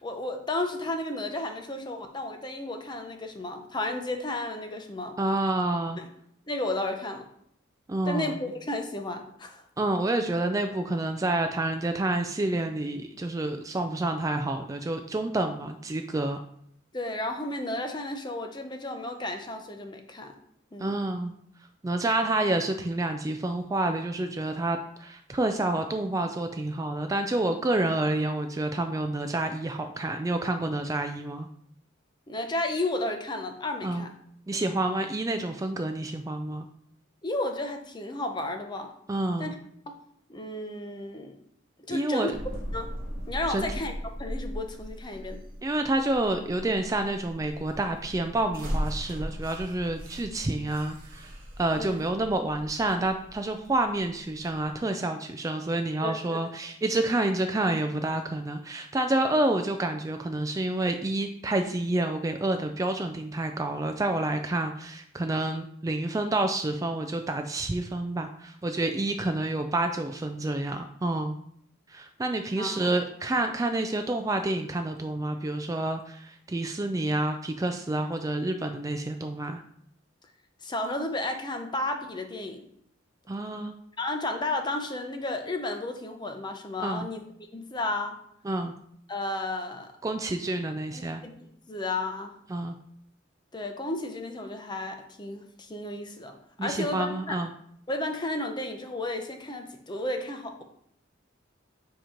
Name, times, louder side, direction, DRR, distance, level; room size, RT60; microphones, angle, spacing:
voice 1, 0.0-5.2 6.5-7.3 8.1-9.6 16.9-20.4 20.7-21.0 32.3-34.1 34.5-34.7 37.2-38.9 39.4-39.6 39.9-40.0 40.3-41.4 41.8-42.3 42.7-42.9 43.3-43.9 44.2-45.4 51.7-52.0 56.0-56.4 72.6-73.0 80.6-82.7 84.0-88.2 89.1-89.9 90.9-92.3 93.5-97.4 97.9-100.6, left 2 dB, 20° left, 5 dB, 0.7 m, -33 dB
voice 2, 5.2-6.0 7.9-8.4 9.8-16.4 20.8-21.3 21.8-31.5 33.8-34.1 34.5-36.7 39.1-39.5 41.9-42.3 43.5-43.7 45.6-51.3 51.6-71.4 71.9-79.6 83.3-83.7 86.8-87.1 88.4-88.7 90.0-91.2 92.5-92.8 96.6-97.5, right 2 dB, 15° right, 6 dB, 0.3 m, -28 dB
sound 1, 42.3-54.7, equal, 45° right, 1.6 m, -38 dB
7.8 x 3.0 x 5.0 m, 0.70 s
head